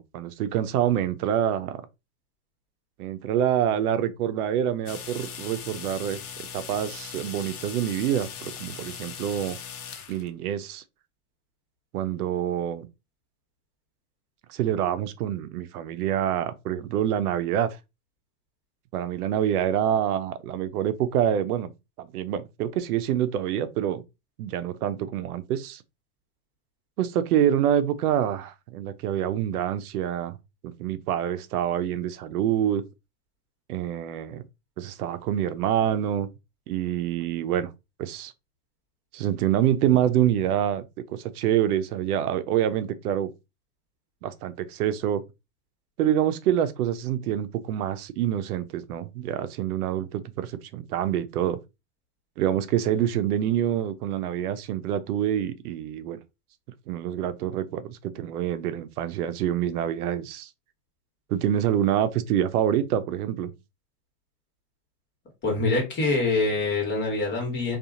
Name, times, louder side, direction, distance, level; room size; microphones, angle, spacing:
voice 1, 0.0-1.8 3.0-9.6 10.1-10.8 11.9-12.8 14.5-17.7 18.9-21.7 22.0-24.0 24.4-25.8 27.0-30.4 30.6-32.8 33.7-34.4 34.8-36.3 36.7-37.7 38.0-38.3 39.1-43.3 44.2-45.2 46.0-51.6 52.4-56.2 56.9-60.5 61.3-63.5, right 10 dB, 85° right, 0.5 m, -26 dB
sound 1, 4.9-10.3, left 7 dB, 75° left, 0.8 m, -39 dB
voice 2, 65.4-67.8, left 3 dB, 25° left, 1.4 m, -25 dB
2.7 x 2.4 x 2.4 m
supercardioid pair, 125°, 44 cm